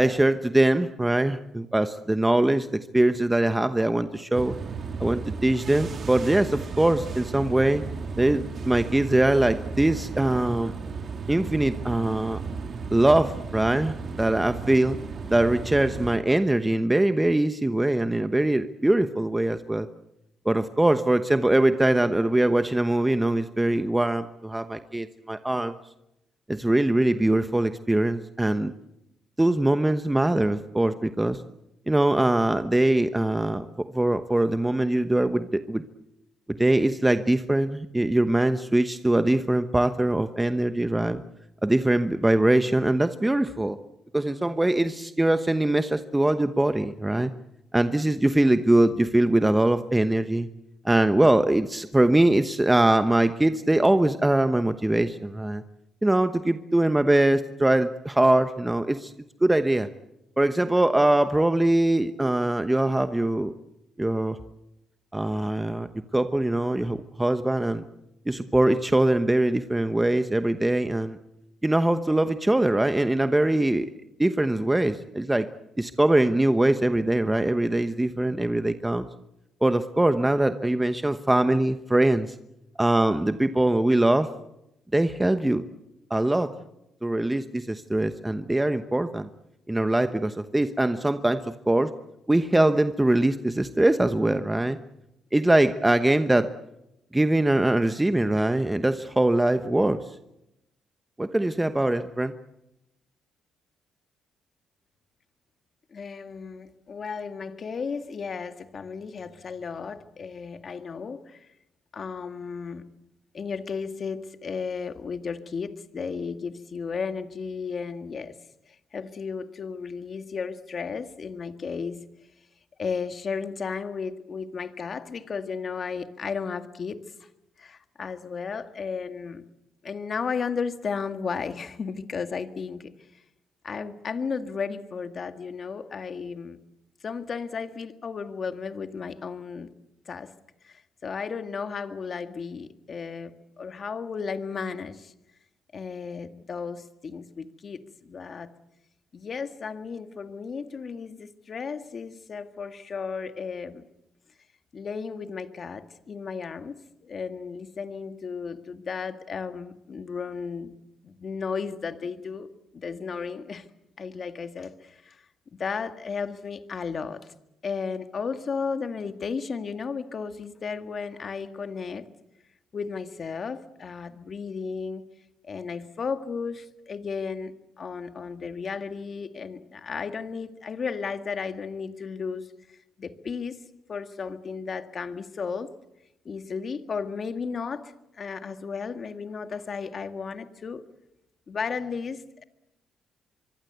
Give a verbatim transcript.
I share to them, right? As the knowledge, the experiences that I have that I want to show, I want to teach them. But yes, of course, in some way, they, my kids they are like this um, infinite uh, love, right? That I feel that recharges my energy in very very easy way and in a very beautiful way as well. But of course, for example, every time that uh, we are watching a movie, you know, it's very warm to have my kids in my arms. It's really, really beautiful experience, and those moments matter, of course, because you know uh, they uh, for, for for the moment you do it with the- with with they, it's like different. Y- Your mind switch to a different pattern of energy, right? A different vibration, and that's beautiful because in some way it's you're sending message to all your body, right? And this is you feel good, you feel with a lot of energy, and well, it's for me, it's uh, my kids. They always are my motivation, right? You know, to keep doing my best, to try hard. You know, it's it's good idea. For example, uh, probably uh, you have your your uh, your couple, you know, your hu- husband, and you support each other in very different ways every day, and you know how to love each other, right? And in a very different ways. It's like discovering new ways every day, right? Every day is different. Every day counts. But of course, now that you mentioned family, friends, um, the people we love, they help you a lot to release this stress, and they are important in our life because of this. And sometimes, of course, we help them to release this stress as well, right? It's like a game that giving and and receiving, right? And that's how life works. What can you say about it, friend? Um, well, in my case, yes, the family helps a lot. Uh, I know. Um, in your case, it's uh, with your kids. They gives you energy and yes, helps you to release your stress. In my case, uh, sharing time with with my cats because you know I I don't have kids as well, and and now I understand why because I think I'm I'm not ready for that, you know. I sometimes I feel overwhelmed with my own task, so I don't know how will I be uh, or how will I manage uh, those things with kids. But yes, I mean, for me to release the stress is uh, for sure. Um, laying with my cat in my arms and listening to to that um, run noise that they do, the snoring. I like I said, that helps me a lot. And also the meditation, you know, because it's there when I connect with myself, uh, breathing, and I focus again on on the reality. And I don't need. I realize that I don't need to lose the peace for something that can be solved easily, or maybe not uh, as well. Maybe not as I I wanted to, but at least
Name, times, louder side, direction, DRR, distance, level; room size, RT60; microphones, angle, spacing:
voice 1, 0.0-4.5 5.0-7.8 8.2-10.7 11.3-12.4 12.9-15.0 15.3-19.9 20.4-25.7 26.5-28.7 29.4-31.4 31.9-33.6 33.9-35.8 36.6-41.2 41.6-43.8 44.1-47.3 47.7-50.5 50.8-55.6 56.0-59.1 59.4-59.9 60.4-63.5 64.0-64.4 65.1-65.9 66.1-67.8 68.3-71.2 71.6-73.9 74.2-75.5 75.8-79.1 79.6-82.3 82.8-84.3 84.9-85.6 86.1-86.5 87.0-89.3 89.7-91.9 92.3-94.8 95.3-96.5 97.1-100.0 101.2-102.3, right 1 dB, 10° right, 10 dB, 1.0 m, -22 dB
sound 1, 4.3-16.2, right 5 dB, 50° right, 2.6 m, -35 dB
voice 2, 105.9-111.5 111.9-112.8 113.3-118.4 118.7-122.1 122.8-127.3 127.6-129.5 129.8-132.9 133.6-136.6 137.0-139.7 140.1-140.3 140.6-145.1 145.7-148.5 149.1-153.9 154.7-156.8 157.0-160.7 161.0-162.5 162.7-163.7 164.0-165.2 165.5-167.3 167.6-172.1 172.7-175.1 175.4-182.5 183.0-183.6 183.9-185.7 186.3-190.9 191.5-192.4, left 5 dB, 45° left, 9 dB, 1.9 m, -34 dB
24.0 x 24.0 x 8.1 m, 0.89 s
cardioid pair, 90°, 0 cm